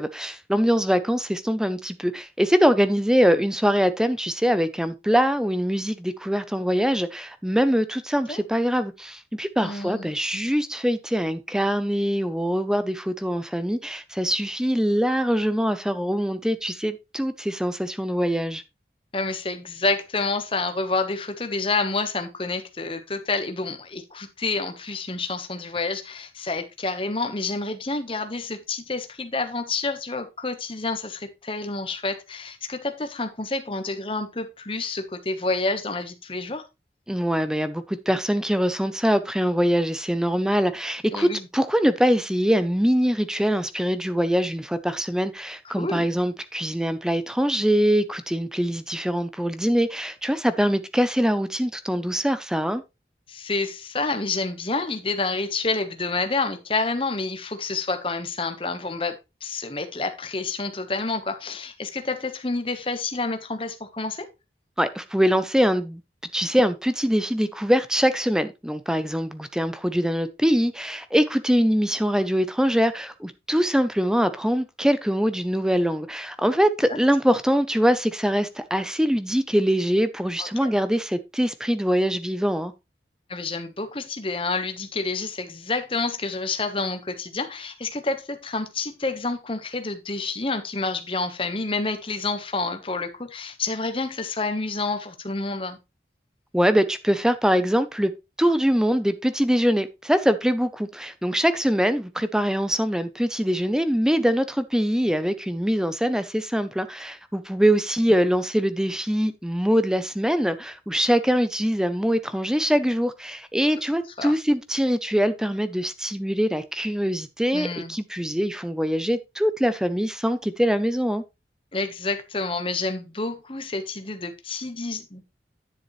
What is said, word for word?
l'ambiance vacances s'estompe un petit peu. Essaie d'organiser euh, une soirée à thème, tu sais, avec un plat ou une musique découverte en voyage, même euh, toute simple, c'est pas grave. Et puis parfois, bah, Mmh. juste feuilleter un carnet ou revoir des photos en famille, ça suffit largement à faire remonter, tu sais, toutes ces sensations de voyage. Ah mais c'est exactement ça, hein. Revoir des photos, déjà, moi, ça me connecte, heu, total et bon, écouter en plus une chanson du voyage, ça aide carrément. Mais j'aimerais bien garder ce petit esprit d'aventure, tu vois, au quotidien, ça serait tellement chouette. Est-ce que tu as peut-être un conseil pour intégrer un peu plus ce côté voyage dans la vie de tous les jours? Ouais, bah, il y a beaucoup de personnes qui ressentent ça après un voyage et c'est normal. Et Écoute, oui, pourquoi ne pas essayer un mini rituel inspiré du voyage une fois par semaine, comme par cool. exemple cuisiner un plat étranger, écouter une playlist différente pour le dîner. Tu vois, ça permet de casser la routine tout en douceur, ça, hein. C'est ça, mais j'aime bien l'idée d'un rituel hebdomadaire, mais carrément, mais il faut que ce soit quand même simple, hein, pour me se mettre la pression totalement, quoi. Est-ce que tu as peut-être une idée facile à mettre en place pour commencer? Ouais, vous pouvez lancer un, tu sais, un petit défi découverte chaque semaine. Donc, par exemple, goûter un produit d'un autre pays, écouter une émission radio étrangère ou tout simplement apprendre quelques mots d'une nouvelle langue. En fait, l'important, tu vois, c'est que ça reste assez ludique et léger pour justement OK. garder cet esprit de voyage vivant, hein. Ah mais j'aime beaucoup cette idée, hein, ludique et léger, c'est exactement ce que je recherche dans mon quotidien. Est-ce que tu as peut-être un petit exemple concret de défi, hein, qui marche bien en famille, même avec les enfants, hein, pour le coup? J'aimerais bien que ce soit amusant pour tout le monde, hein. Ouais, bah, tu peux faire par exemple le tour du monde des petits déjeuners. Ça, ça plaît beaucoup. Donc chaque semaine, vous préparez ensemble un petit déjeuner, mais d'un autre pays et avec une mise en scène assez simple, hein. Vous pouvez aussi euh, lancer le défi mot de la semaine, où chacun utilise un mot étranger chaque jour. Et tu vois, tous Fort. ces petits rituels permettent de stimuler la curiosité et Mmh. qui plus est, ils font voyager toute la famille sans quitter la maison, hein. Exactement, mais j'aime beaucoup cette idée de petits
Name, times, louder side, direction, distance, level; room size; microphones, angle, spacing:
voice 1, 0.0-18.6 37.1-52.8 64.8-66.0 66.3-82.7 96.5-98.1 98.4-121.2, equal, 5° right, 0.6 m, -23 dB
voice 2, 9.6-10.1 19.1-36.6 41.1-41.4 45.6-46.1 53.3-64.3 76.9-77.0 80.4-80.7 83.3-95.8 114.2-114.3 117.5-117.9 121.7-125.2, left 3 dB, 30° left, 1.1 m, -29 dB
10.5 x 7.0 x 3.1 m
head